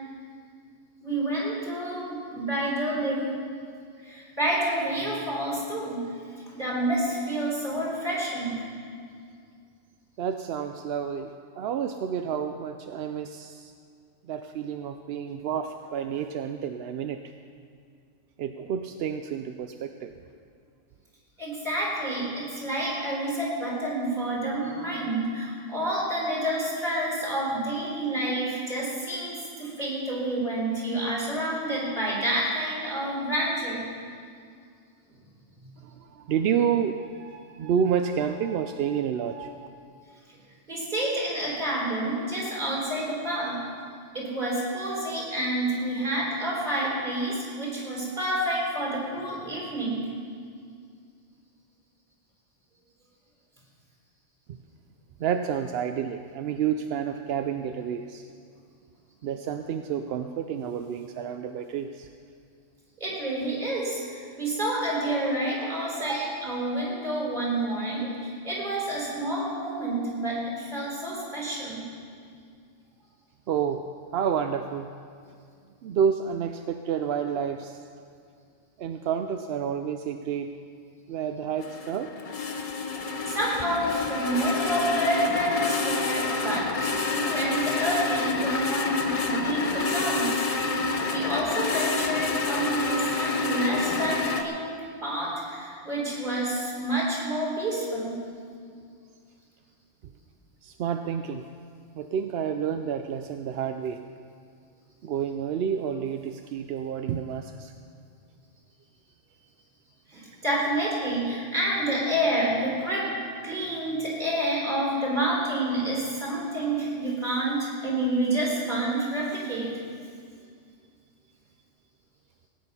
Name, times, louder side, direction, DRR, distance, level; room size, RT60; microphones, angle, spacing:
voice 1, 1.0-3.4 4.0-6.1 6.5-8.7 21.4-33.9 35.6-35.7 40.7-43.6 44.1-50.1 63.0-71.8 83.3-94.7 95.0-98.2 110.1-113.1 113.4-119.7, right 1 dB, 35° right, -5 dB, 4.4 m, -29 dB
voice 2, 10.2-13.7 14.2-17.3 18.4-20.1 35.8-39.7 55.2-58.3 59.2-62.1 73.5-74.9 75.8-77.8 78.8-80.5 81.1-82.2 100.6-101.4 102.0-104.0 105.0-107.7, right 8 dB, 65° right, 7 dB, 0.7 m, -29 dB
Rusty Fan, 81.6-94.4, left 3 dB, 35° left, 0.7 m, -28 dB
18.0 x 9.4 x 5.5 m, 2.3 s
omnidirectional pair, 1.3 m